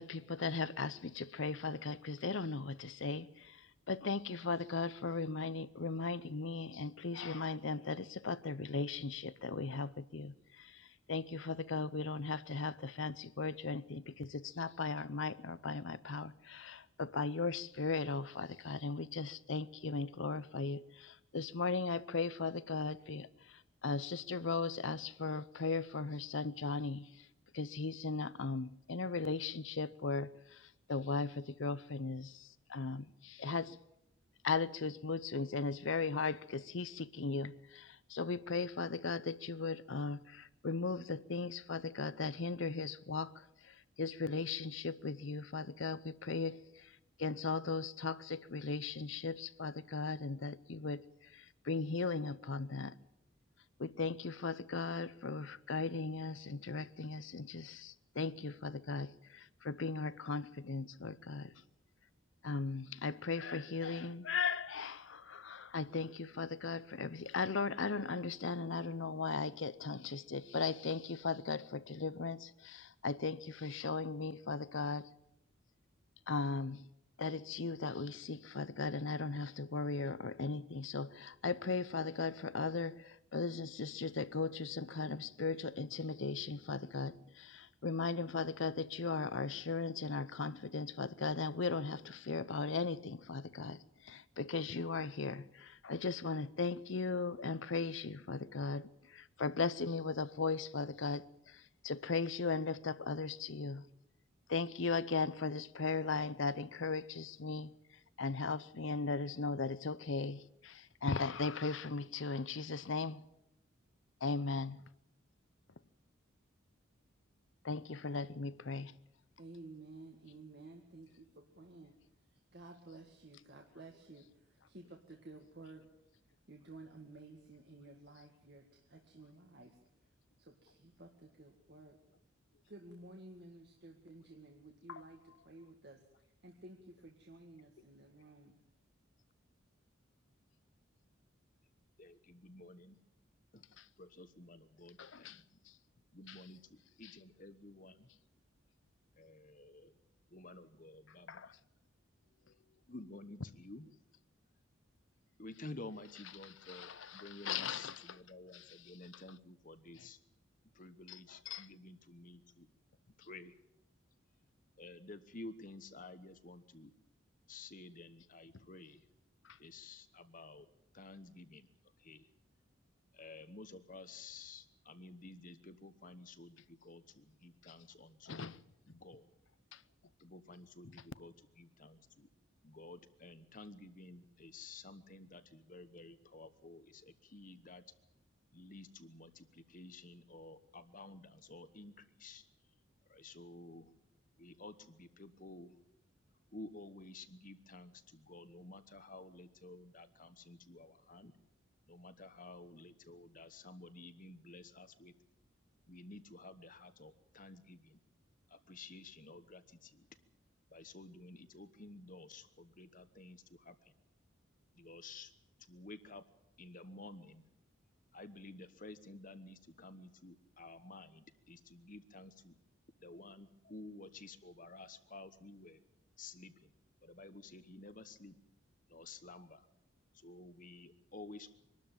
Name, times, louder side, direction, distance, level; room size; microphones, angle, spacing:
voice 1, 0.0-27.3 27.5-33.8 34.4-46.9 47.2-51.1 51.3-53.0 53.8-61.5 62.4-75.1 76.3-76.9 77.2-103.9 104.5-107.7 108.2-113.2 114.2-114.8 117.6-118.9 134.9-135.0 143.8-143.9 145.0-145.4 146.3-146.5 147.0-147.2 151.3-151.5 156.4-158.2 158.5-159.2 159.9-160.1 161.1-161.7 169.4-169.6 178.3-178.6 179.7-179.8 180.8-181.0, left 4 dB, 70° left, 0.7 m, -37 dB
voice 2, 119.4-122.0 122.5-125.8 126.5-129.8 130.4-132.0 132.7-136.0 136.4-138.6, right 2 dB, 55° right, 1.9 m, -54 dB
voice 3, 142.0-143.0 143.5-143.6 144.0-145.4 146.1-146.6 147.0-148.1 149.2-149.9 150.3-151.5 152.9-153.8 155.4-160.2 160.7-162.7 163.3-163.5 164.8-166.9 167.5-169.0 169.6-170.7 170.9-171.7 172.0-172.3 173.1-178.4 178.9-179.2 180.2-182.3 182.6-187.8 188.5-192.4 193.1-193.9 194.4-195.7 196.5-201.3 201.9-205.1 205.9-208.0 208.5-210.1 210.7-213.7 214.7-215.3 215.7-216.2 216.6-217.4 218.1-222.5 223.0-225.8 226.2-226.7 227.0-228.3 228.9-229.7 230.2-231.6, left 2 dB, 40° left, 1.1 m, -52 dB
24.0 x 13.0 x 9.1 m
head